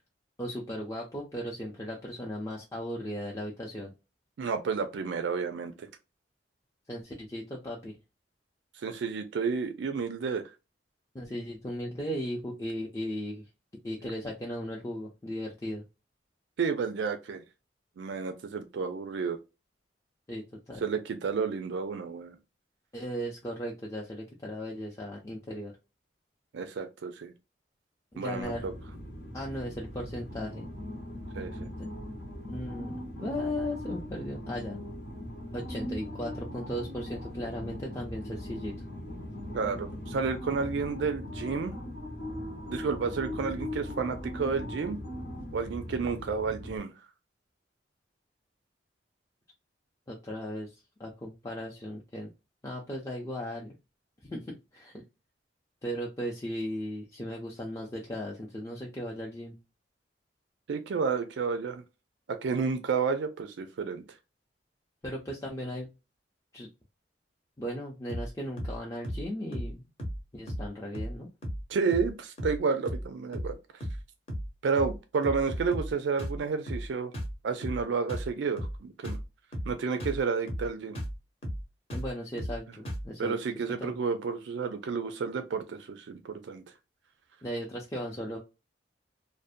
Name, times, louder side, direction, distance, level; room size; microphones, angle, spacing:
voice 1, 0.4-3.9 6.9-8.0 11.1-13.4 13.8-15.8 20.3-20.8 22.9-25.7 28.1-28.7 29.3-30.7 32.5-34.8 35.5-38.7 50.1-50.7 51.0-52.3 52.6-53.7 54.2-54.9 55.8-59.6 65.0-65.9 66.5-66.7 67.6-69.9 70.3-71.3 81.9-83.4 83.8-83.9 87.4-88.4, equal, 15° left, 0.4 m, -37 dB
voice 2, 4.4-5.9 8.8-10.4 16.6-17.4 18.0-19.4 20.8-22.4 26.5-27.3 28.2-28.7 31.3-31.7 39.5-41.8 42.7-45.0 45.5-46.9 60.7-61.8 62.3-64.0 71.7-73.6 74.6-77.1 77.4-79.2 79.7-81.0 83.2-86.6, right 5 dB, 80° right, 0.4 m, -31 dB
sound 1, 28.4-46.8, left 1 dB, 75° left, 0.8 m, -40 dB
sound 2, 68.1-68.3 68.6-68.8 69.0-69.3 69.5-69.7 70.0-70.2 70.5-70.7 70.9-71.2 71.4-71.6 71.9-72.1 72.4-72.6 72.9-73.1 73.3-73.6 73.8-74.0 74.3-74.5 74.8-75.0 75.2-75.9 76.2-76.4 76.7-76.9 77.1-77.4 77.6-77.8 78.1-78.3 78.6-78.8 79.0-79.3 79.5-79.7 80.0-80.2 80.5-80.7 81.0-81.2 81.4-81.6 81.9-82.1 82.4-82.6 82.9-83.1, equal, 35° left, 0.8 m, -35 dB
2.5 x 2.1 x 2.4 m
head